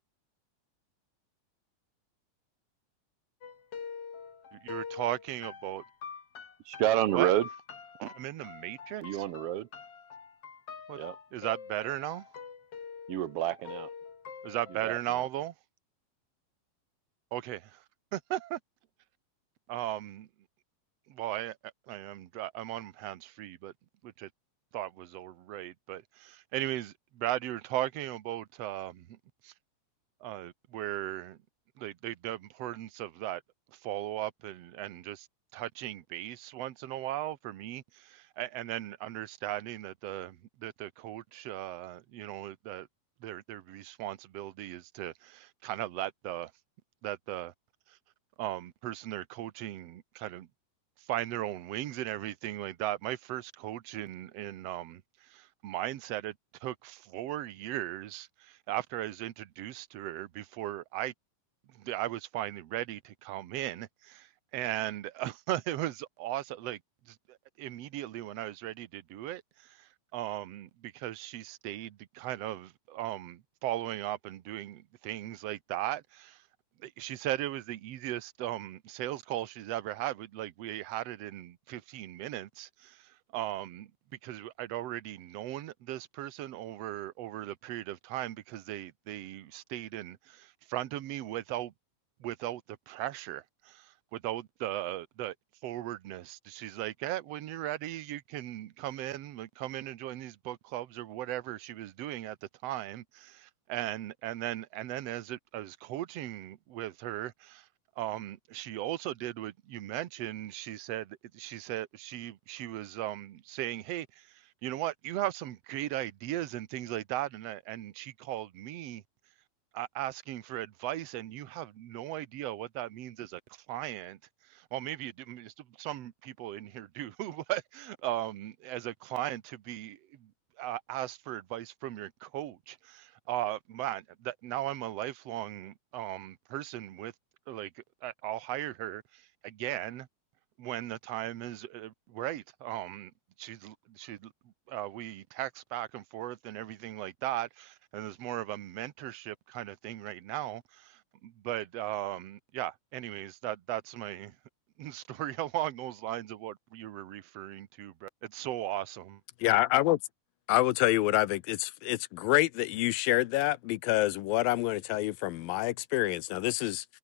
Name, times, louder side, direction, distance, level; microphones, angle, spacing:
sound 1, 3.4-15.0, left 6 dB, 45° left, 3.5 m, -45 dB
voice 1, 4.5-5.8 7.1-7.3 8.0-9.2 10.9-11.0 11.3-12.3 14.4-15.5 17.3-17.8 18.1-18.6 19.7-20.3 21.1-23.7 24.0-24.3 24.7-29.2 29.4-29.5 30.2-31.4 31.8-33.4 33.7-35.3 35.5-42.9 43.2-46.5 47.0-47.5 48.4-50.5 51.1-56.3 56.6-61.1 61.8-66.8 67.1-76.4 76.8-83.9 84.2-91.7 92.2-92.6 92.9-95.3 95.6-102.4 102.6-107.7 108.0-119.0 119.7-123.4 123.7-124.2 124.5-130.3 130.6-137.1 137.5-140.1 140.6-143.1 143.4-144.3 144.7-154.4 154.8-159.2, right 14 dB, 65° right, 1.7 m, -37 dB
voice 2, 6.8-7.4 9.0-9.7 11.0-11.1 13.1-13.9 14.8-15.0, right 13 dB, 90° right, 1.3 m, -28 dB
voice 3, 159.4-160.0 160.5-166.8, left 17 dB, 85° left, 2.6 m, -27 dB
omnidirectional pair, 4.1 m